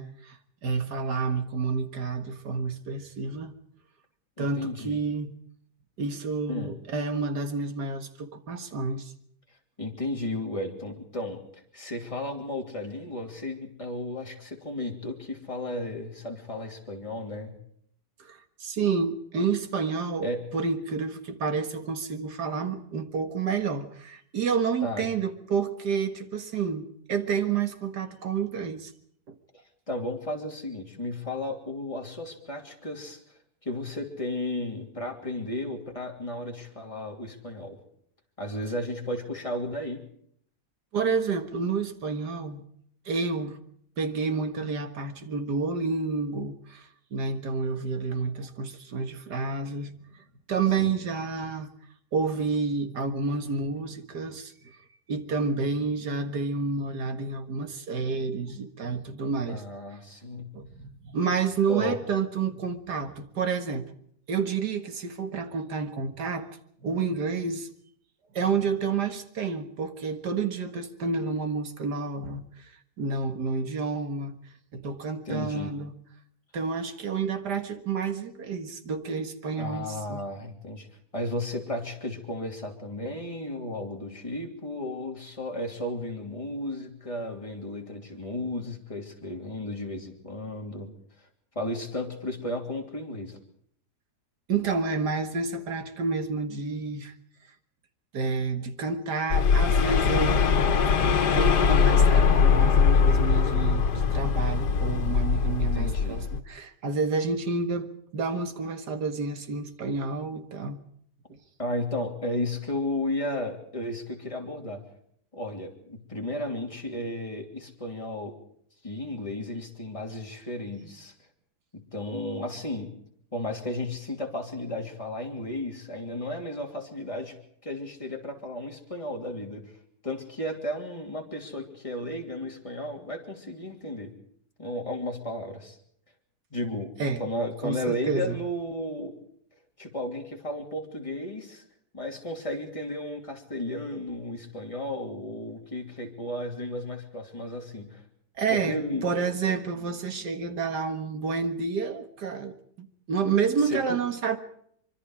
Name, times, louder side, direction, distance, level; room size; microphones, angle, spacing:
voice 1, 0.0-3.5 4.4-5.3 6.0-9.1 18.2-28.9 29.3-29.4 40.9-42.6 43.1-43.6 44.0-50.2 50.5-51.7 52.1-54.8 55.1-59.6 60.5-63.9 64.3-66.5 66.8-67.7 68.3-74.4 74.7-75.9 76.5-80.2 94.5-97.1 98.1-100.4 100.9-101.0 101.3-110.8 111.3-111.4 137.0-137.2 137.6-138.4 148.4-154.4, right 5 dB, 85° right, 2.2 m, -29 dB
voice 2, 4.4-5.0 6.5-6.7 9.8-17.6 20.2-20.4 24.8-25.1 29.9-33.2 33.6-37.8 38.4-40.0 50.8-50.9 59.5-60.5 61.7-62.0 75.3-75.7 79.6-80.9 81.1-90.9 91.5-93.4 105.6-106.2 111.6-114.8 115.3-118.4 118.8-121.1 121.7-122.9 123.3-127.3 127.6-129.8 130.0-134.1 134.6-135.8 136.5-136.9 137.2-139.2 139.8-141.6 141.9-148.0 148.5-149.1 153.6-154.0, left 1 dB, 20° left, 3.2 m, -34 dB
sound 1, 99.3-106.4, left 6 dB, 85° left, 1.8 m, -21 dB
24.5 x 24.0 x 4.9 m
omnidirectional pair, 1.7 m